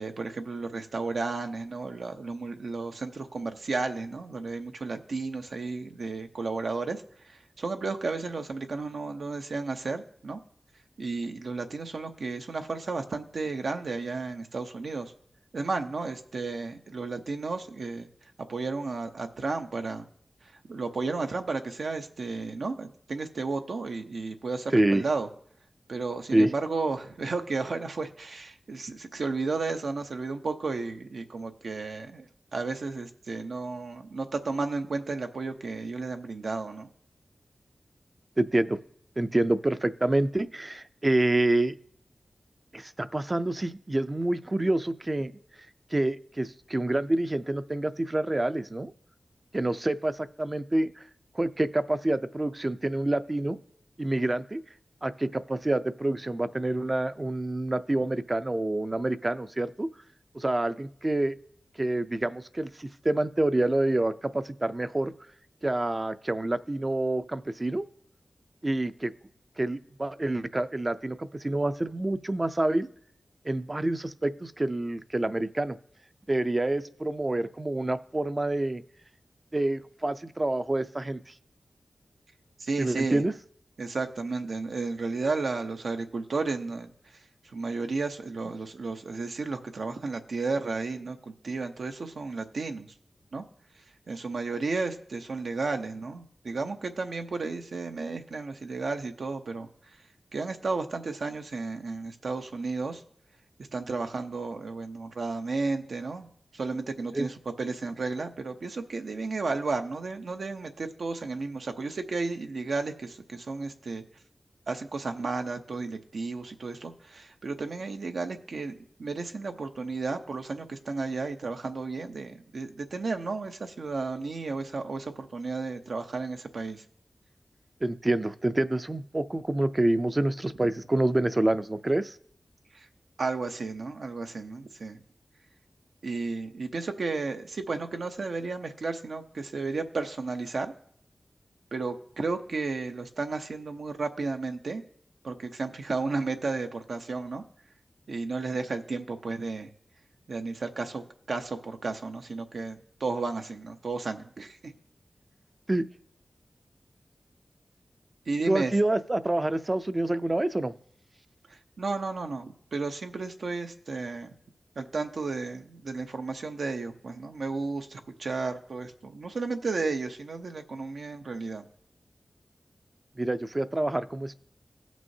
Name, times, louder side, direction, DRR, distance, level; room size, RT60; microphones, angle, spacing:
voice 1, 0.0-10.4 11.0-15.1 15.5-18.1 18.5-20.1 20.4-25.3 25.9-36.9 82.6-83.2 83.8-92.9 93.3-93.4 94.1-99.7 100.3-103.0 103.7-106.3 106.5-114.0 114.7-126.8 132.7-132.9 133.2-135.0 136.0-140.7 141.7-144.8 145.2-147.4 148.1-149.7 150.3-154.7 158.3-158.7 161.5-164.3 164.8-171.6, right 3 dB, 80° right, 6 dB, 0.7 m, -33 dB
voice 2, 24.7-25.0 26.3-26.5 38.4-38.8 39.2-41.7 42.7-45.3 45.9-48.9 49.5-51.0 51.3-53.6 54.0-54.6 55.0-59.9 60.3-61.4 61.8-65.1 65.6-67.8 68.6-69.1 69.6-72.9 73.4-75.8 76.3-78.8 79.5-81.3 82.8-83.3 107.1-107.3 127.8-132.2 155.7-155.9 158.5-160.8 173.2-174.3, right 1 dB, 30° right, 12 dB, 0.4 m, -27 dB
16.5 x 6.1 x 2.7 m, 0.64 s
wide cardioid pair, 80°, 0 cm